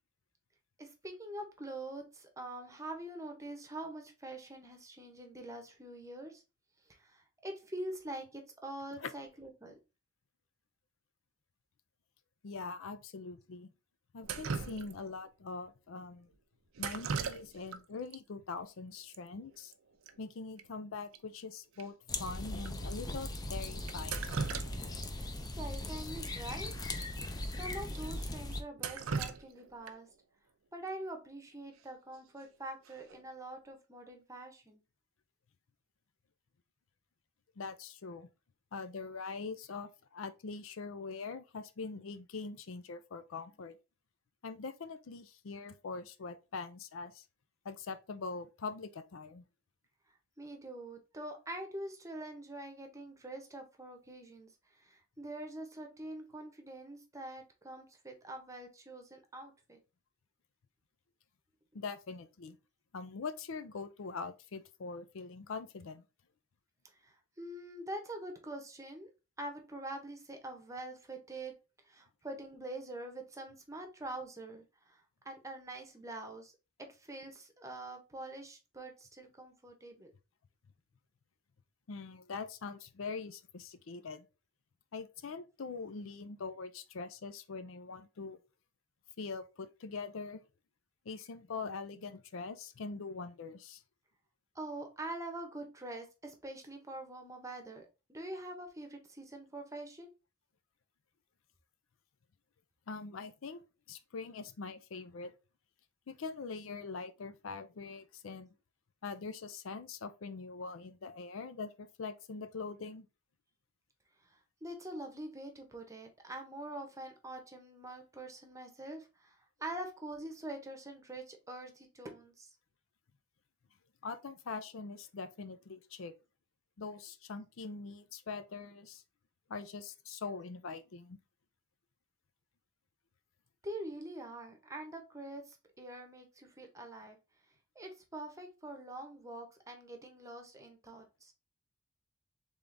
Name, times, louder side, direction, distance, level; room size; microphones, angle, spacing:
voice 1, 0.8-6.4 7.0-9.8 25.1-26.7 27.5-30.1 30.7-34.8 50.4-54.5 54.8-59.8 67.0-69.1 69.4-71.5 71.9-76.6 76.9-80.1 94.5-100.1 114.2-122.5 133.6-137.2 137.7-141.3, right 1 dB, 15° right, 0.9 m, -45 dB
voice 2, 12.4-13.7 14.1-16.3 16.8-19.7 20.2-21.9 22.2-24.3 37.6-38.3 38.7-43.8 44.4-47.2 47.6-49.4 61.7-62.6 62.9-66.0 81.9-84.3 84.9-88.4 89.2-90.4 91.1-93.8 102.9-103.6 103.9-105.3 106.1-108.5 109.0-113.1 124.0-126.1 126.8-129.0 129.5-131.2, left 4 dB, 70° left, 0.5 m, -43 dB
Drip, 14.2-15.2 16.8-17.8 18.1-18.2 19.1-19.2 19.5-19.7 20.1-20.2 20.6-20.7 21.1-21.2 21.8-21.9 22.6-22.7 23.9-25.1 25.5-25.6 26.9-27.0 27.4-27.5 28.0-28.1 28.5-30.1 32.1-32.4 32.9-33.2, right 5 dB, 85° right, 0.5 m, -39 dB
bonfire in garden, 22.1-28.6, left 1 dB, 20° left, 0.5 m, -39 dB
3.7 x 3.4 x 3.8 m
head